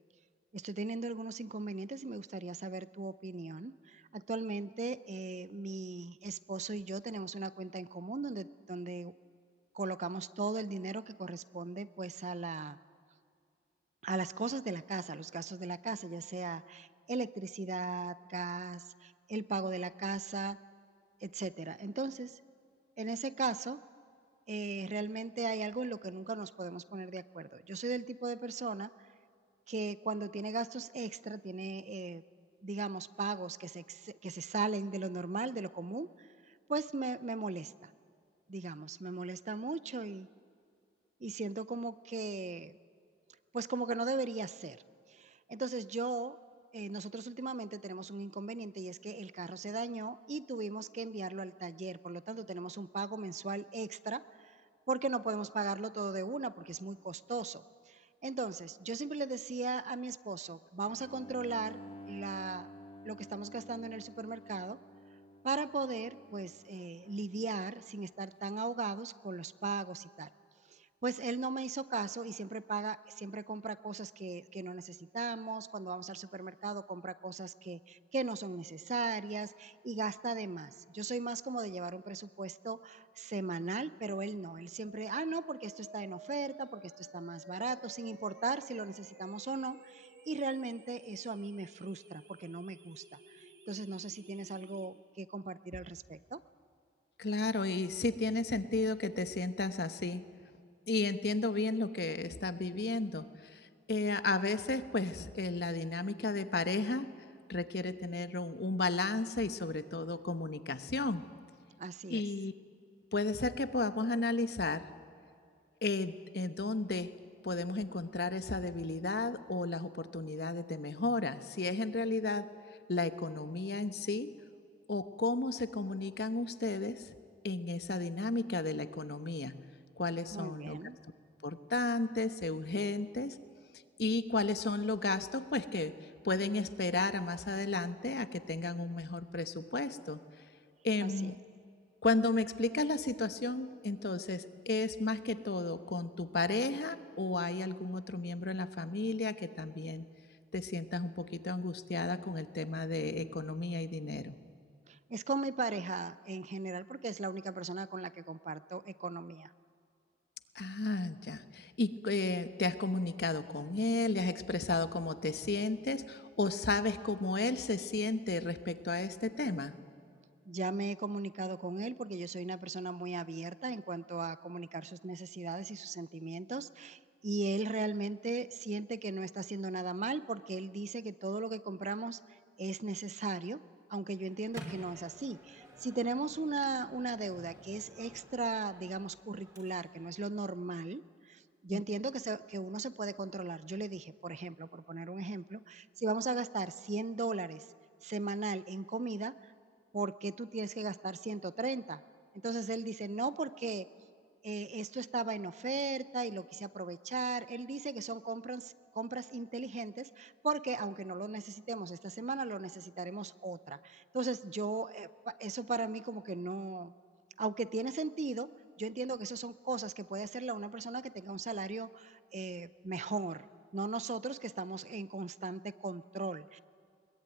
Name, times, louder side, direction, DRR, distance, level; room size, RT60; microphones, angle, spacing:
voice 1, 0.5-9.1 9.7-12.8 14.0-20.6 21.2-22.4 23.0-23.8 24.5-28.9 29.7-32.2 32.6-36.3 36.7-37.9 38.5-40.3 41.2-42.8 43.5-44.8 45.1-46.4 46.7-54.6 54.9-61.8 62.1-62.7 63.0-64.8 65.4-70.3 70.7-93.0 93.3-96.4 111.8-112.2 130.3-131.0 141.0-141.3 154.9-159.5 170.5-182.2 182.6-183.6 183.9-197.7 198.0-199.5 199.9-202.0 202.4-203.9 204.4-216.9 217.4-218.5 218.8-223.5 223.7-226.6, right 3 dB, 40° right, 17 dB, 0.5 m, -38 dB
Bowed string instrument, 60.8-67.9, left 1 dB, 35° left, 0.9 m, -52 dB
sound 1, 84.9-94.9, right 2 dB, 65° right, 2.1 m, -54 dB
voice 2, 97.2-100.2 100.9-103.6 103.9-107.1 107.5-111.2 112.1-112.5 113.1-114.8 115.8-117.1 117.4-122.4 122.9-124.3 124.9-127.1 127.4-129.6 130.0-130.8 131.4-133.4 134.0-135.9 136.2-140.2 140.8-141.4 142.0-150.0 150.5-154.3 160.5-169.7 191.7-191.8, left 3 dB, 65° left, 12 dB, 1.0 m, -33 dB
Microwave oven, 184.1-190.1, right 1 dB, 20° right, 3.1 m, -52 dB
22.0 x 20.5 x 9.1 m, 2.4 s
head